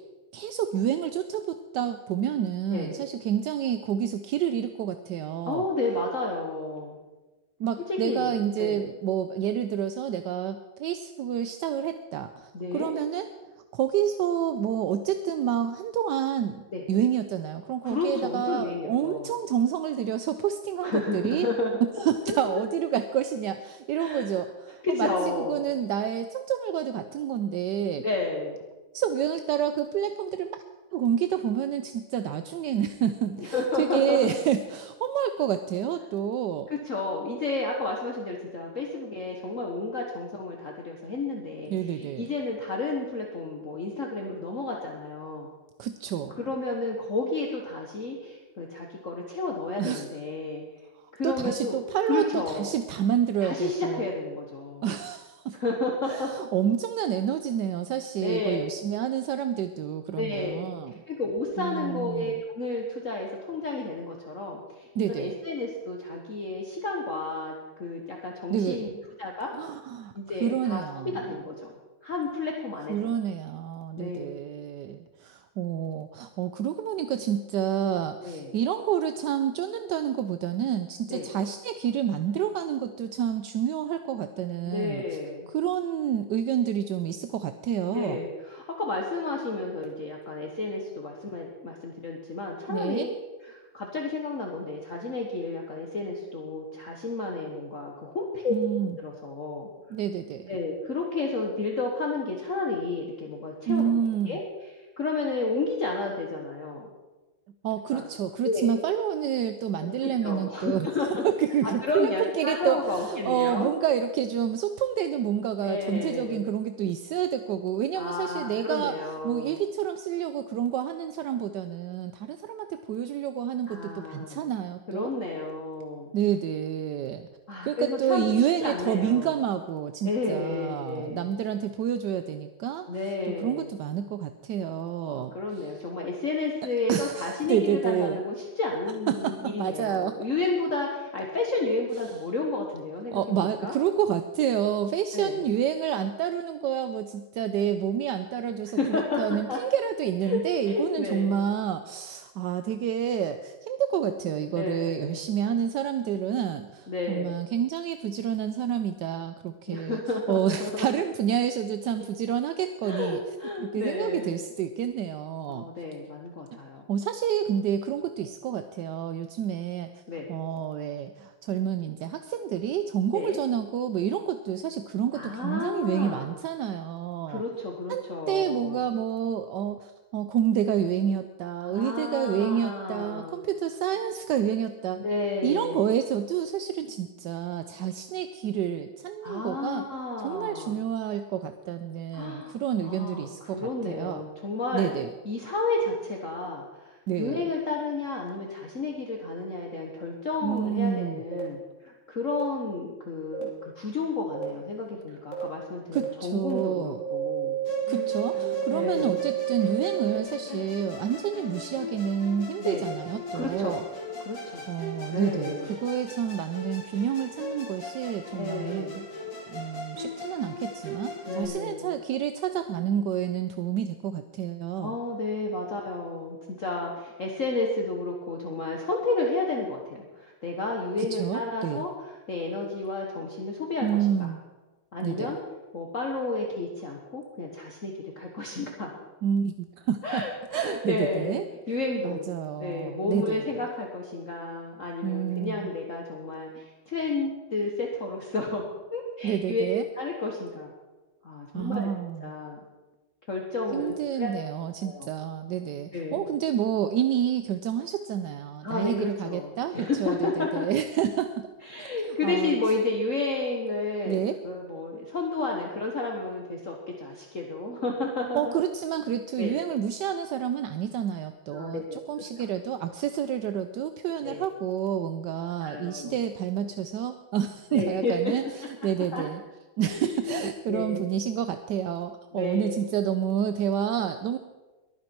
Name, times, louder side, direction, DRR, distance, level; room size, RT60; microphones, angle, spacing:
voice 1, 0.3-5.7 7.6-13.3 13.7-21.5 22.0-25.1 25.4-28.0 28.9-30.6 30.9-36.7 41.7-42.3 45.8-46.4 49.8-50.0 51.2-54.0 54.8-55.6 56.1-60.9 61.6-62.4 64.9-65.3 68.5-68.9 69.5-70.1 70.4-71.3 72.9-85.0 85.5-88.2 92.7-93.1 98.5-99.0 99.9-100.5 103.7-104.4 107.6-110.9 111.2-119.0 119.2-125.1 126.1-127.3 127.6-135.7 136.9-138.2 139.1-140.2 143.1-160.0 160.3-163.2 163.6-165.7 166.9-170.0 170.3-177.4 177.9-185.0 185.4-189.8 190.2-194.2 194.7-195.1 197.1-197.4 200.4-201.2 205.9-207.0 207.9-213.8 214.7-219.1 219.5-224.9 231.0-231.9 233.8-234.4 235.0-235.4 239.2-240.2 240.5-241.4 242.0-243.4 245.0-245.7 249.2-249.8 251.5-252.3 253.7-261.5 261.8-262.6 264.1-264.4 268.3-278.4 278.8-279.4 279.8-284.4, right 9 dB, 70° right, 10 dB, 1.1 m, -29 dB
voice 2, 5.5-7.0 7.9-8.3 8.6-8.9 12.5-12.9 16.7-16.8 17.8-19.3 20.8-22.3 24.0-24.2 24.8-25.6 28.0-28.6 33.4-34.4 36.7-45.5 46.4-50.6 51.1-51.8 52.1-52.7 53.4-54.8 55.6-56.3 58.2-58.6 60.2-60.6 61.1-68.9 69.2-69.5 70.1-71.7 72.0-73.0 74.0-74.3 78.2-78.5 81.1-81.3 84.6-85.5 87.9-93.1 93.4-98.5 98.8-99.7 100.5-103.9 104.3-104.4 105.0-106.9 107.9-108.1 108.4-108.8 109.8-111.2 111.6-113.7 115.6-116.5 117.9-119.6 123.7-124.4 124.9-126.1 127.5-129.3 130.0-131.3 132.9-133.7 135.0-143.8 145.1-145.4 148.8-149.2 149.5-149.6 150.3-151.3 154.6-155.2 156.9-157.4 159.7-160.9 162.8-164.4 165.5-166.8 170.1-170.3 173.1-173.4 175.1-176.3 177.3-178.8 181.6-183.4 185.0-185.9 189.2-190.8 192.1-192.5 192.8-194.9 195.2-207.6 208.7-209.1 212.6-212.8 213.3-213.8 214.2-214.7 215.1-215.7 218.3-219.0 221.3-221.9 224.8-234.3 234.9-235.4 235.7-238.9 240.0-241.4 241.7-242.3 242.6-249.7 250.0-250.7 251.2-251.9 252.2-252.6 253.3-254.3 254.8-255.1 255.9-256.2 258.6-260.7 261.6-268.5 269.4-269.5 271.5-272.0 272.4-272.5 274.2-274.4 275.6-276.2 277.7-278.3 279.1-279.2 279.9-281.0 282.3-282.8, left 3 dB, 40° left, 0 dB, 1.7 m, -31 dB
sound 1, 201.3-201.4 202.3-202.4 203.3-203.4 204.3-204.4 205.3-205.4 206.0-206.1 206.5-206.6 207.0-210.2, right 13 dB, 35° right, 3.2 m, -30 dB
Musical instrument, 207.6-221.5, left 2 dB, 60° left, 3.7 m, -38 dB
22.0 x 9.6 x 4.5 m, 1.2 s
omnidirectional pair, 2.3 m